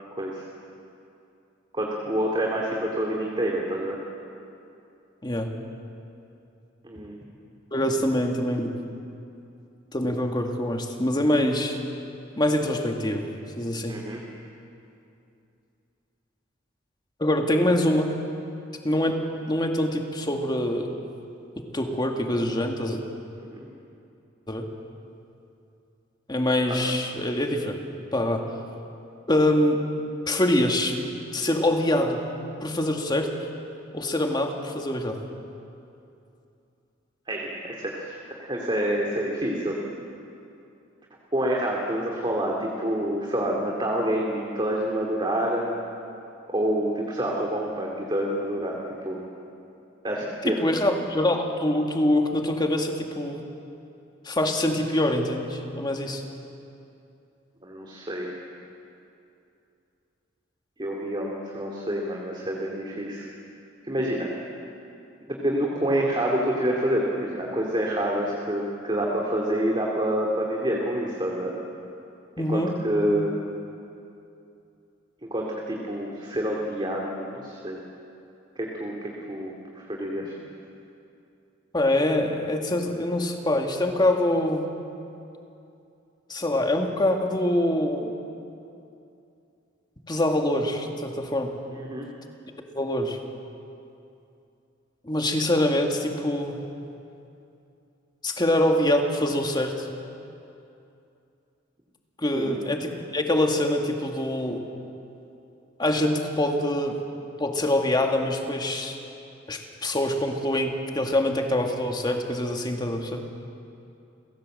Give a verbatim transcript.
coisa. Enquanto que o outro é mais tipo a tua vida inteira, estás a ver? Yeah. E... Por acaso também, também, também concordo com este. Mas é mais, mais introspectivo, se diz assim. Uhum. Agora, tenho mais uma. Tipo, não, é, não é tão tipo sobre o teu corpo e coisas do género, estás a ver? É mais... É, é diferente. Pá, vá. Hum, preferias ser odiado por fazer o certo ou ser amado por fazer o errado? É, isso é, isso é, isso é difícil. Ou é errado, estamos a falar, tipo, sei lá, matar alguém e toda a gente me adorar, ou tipo, sei lá, tomar um banco e toda a gente me adorar, tipo... Acho que tipo, é errado, em geral, tu, tu, na tua cabeça, tipo, faz-te sentir pior, entendes? É mais isso. Não sei. Eu realmente não sei, mano, mas é bem difícil. Imagina, depende do quão errado que eu estiver a fazer. Imagina, há coisas erradas que, que dá para fazer e dá para, para viver com isso, estás a ver? Enquanto uhum. que... Enquanto que, tipo, ser odiado, não sei. O que é que tu, o que é que tu preferirias? Pá, é, é de ser, eu não sei, pá, isto é um bocado, sei lá, é um bocado pesar valores, de certa forma, uhum. valores, mas sinceramente, tipo, se calhar odiar por fazer o certo, porque é, tipo, é aquela cena, tipo, do, há gente que pode, pode ser odiada, mas depois as pessoas concluem que ele realmente é que estava a fazer o certo, coisas assim, estás a perceber?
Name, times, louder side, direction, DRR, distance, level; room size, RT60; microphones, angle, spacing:
voice 1, 1.7-4.0 6.8-7.1 13.9-14.2 23.4-23.7 26.7-26.8 37.3-39.8 41.3-45.7 46.5-48.8 49.0-49.3 50.0-50.6 57.6-58.3 60.8-63.3 63.8-64.3 65.3-71.5 72.4-73.3 75.3-77.8 78.6-78.9 79.3-80.4 91.7-92.1 102.3-102.5, right 1 dB, 25° right, -2 dB, 2.4 m, -27 dB
voice 2, 7.7-8.7 9.9-11.8 12.4-13.3 13.6-13.9 17.2-18.1 18.8-19.2 19.5-20.9 21.7-23.0 24.5-24.7 26.3-27.8 28.1-28.5 29.3-29.8 30.3-31.0 31.3-32.2 32.6-33.3 33.9-35.2 50.5-53.4 54.3-56.2 72.4-72.7 81.7-84.6 86.3-88.1 90.1-91.5 92.7-93.2 95.1-96.6 98.2-99.9 102.2-104.6 105.8-107.0 107.4-109.0 109.5-113.2, left 1 dB, 20° left, 3 dB, 2.0 m, -24 dB
29.5 x 16.5 x 7.8 m, 2.7 s
head